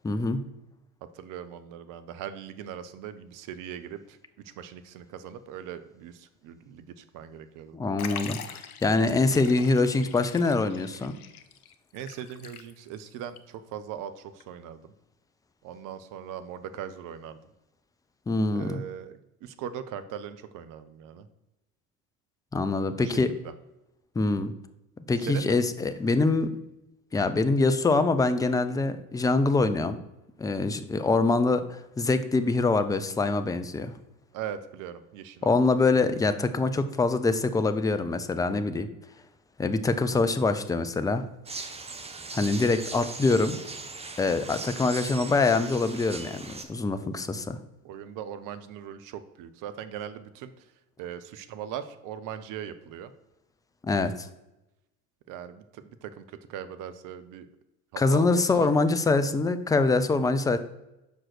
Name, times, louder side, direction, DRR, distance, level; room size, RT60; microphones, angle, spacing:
voice 1, 0.0-0.4 7.7-11.2 18.3-18.8 22.5-23.3 24.2-24.5 25.1-26.5 27.1-30.0 30.4-34.0 35.4-38.9 39.6-41.2 42.3-43.6 44.2-47.6 53.8-54.3 58.0-60.6, left 3 dB, 10° left, 10 dB, 0.5 m, -24 dB
voice 2, 1.1-4.2 4.4-7.8 11.9-14.9 15.6-17.4 18.5-21.3 23.0-23.5 25.2-25.6 34.3-35.6 46.9-47.0 47.8-50.7 51.0-53.1 55.3-57.5 57.9-58.7, right 9 dB, 45° right, 11 dB, 0.8 m, -40 dB
Liquid, 8.0-13.1 13.4-13.5 14.4-14.5, left 8 dB, 80° left, 0.8 m, -42 dB
sound 1, 41.5-46.6, right 3 dB, 15° right, 1.0 m, -39 dB
5.7 x 5.3 x 6.4 m, 0.93 s
figure-of-eight pair, 70°, 43 cm